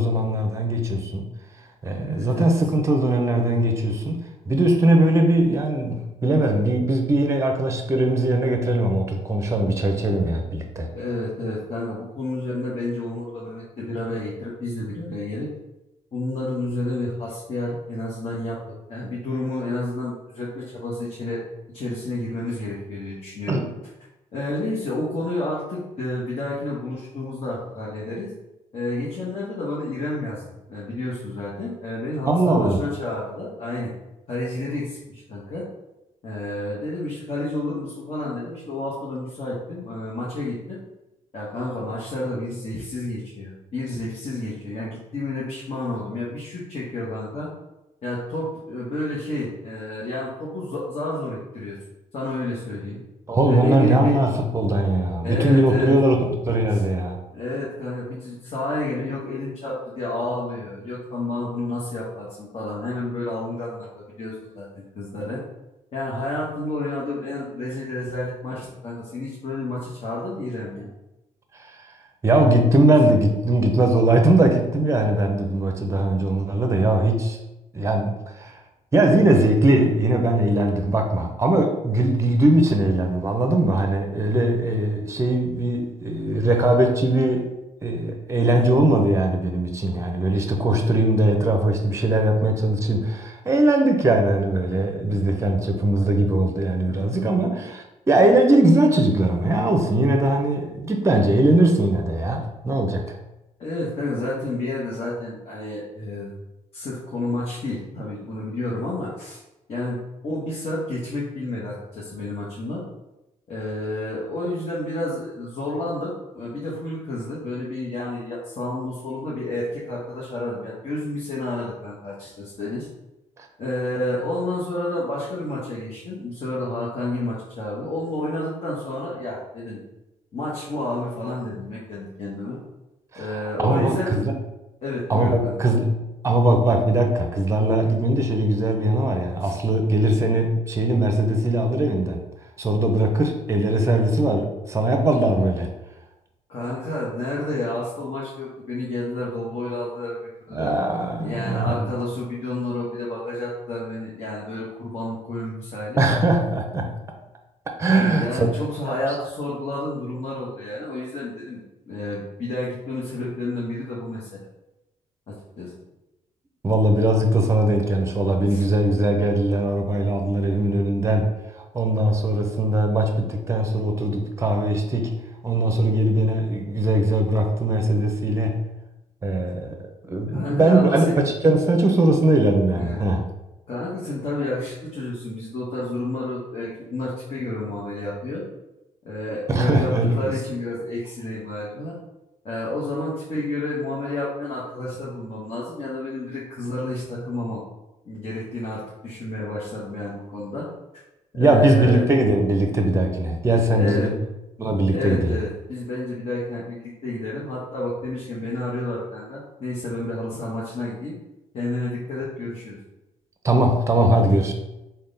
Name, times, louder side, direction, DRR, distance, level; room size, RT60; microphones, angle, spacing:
voice 1, 0.0-1.3 1.8-10.9 23.5-23.7 32.3-32.8 53.3-57.2 71.5-71.8 72.2-77.4 77.7-78.6 78.9-87.5 87.8-103.2 123.4-123.5 133.1-134.4 135.1-135.9 136.2-142.2 142.6-145.7 150.5-151.9 156.0-157.0 157.8-158.5 158.9-159.0 166.6-178.7 179.2-179.8 180.0-183.2 189.5-190.3 201.3-204.2 204.6-205.4 213.4-214.5, right 1 dB, 25° right, 4 dB, 0.6 m, -20 dB
voice 2, 2.0-2.5 10.9-15.5 16.1-21.4 21.7-23.7 24.3-28.3 28.7-33.9 34.3-35.6 36.2-40.8 41.3-47.5 48.0-51.8 52.1-53.0 53.5-54.2 55.2-56.0 56.7-56.8 57.3-65.4 65.9-70.9 96.8-97.6 103.6-106.3 106.7-109.4 109.7-110.0 110.2-112.8 113.5-122.9 123.6-129.8 130.3-132.6 133.2-134.2 134.8-135.7 139.4-139.5 146.5-150.7 151.2-156.0 157.9-164.4 165.3-165.7 168.5-168.6 180.3-181.3 182.7-183.0 183.7-188.4 189.0-192.0 192.4-197.6 198.0-200.7 201.3-202.1 203.7-204.1 204.9-211.1 211.5-212.8, left 2 dB, 50° left, -6 dB, 0.9 m, -30 dB
3.5 x 2.2 x 3.8 m, 0.96 s
cardioid pair, 95°, 13 cm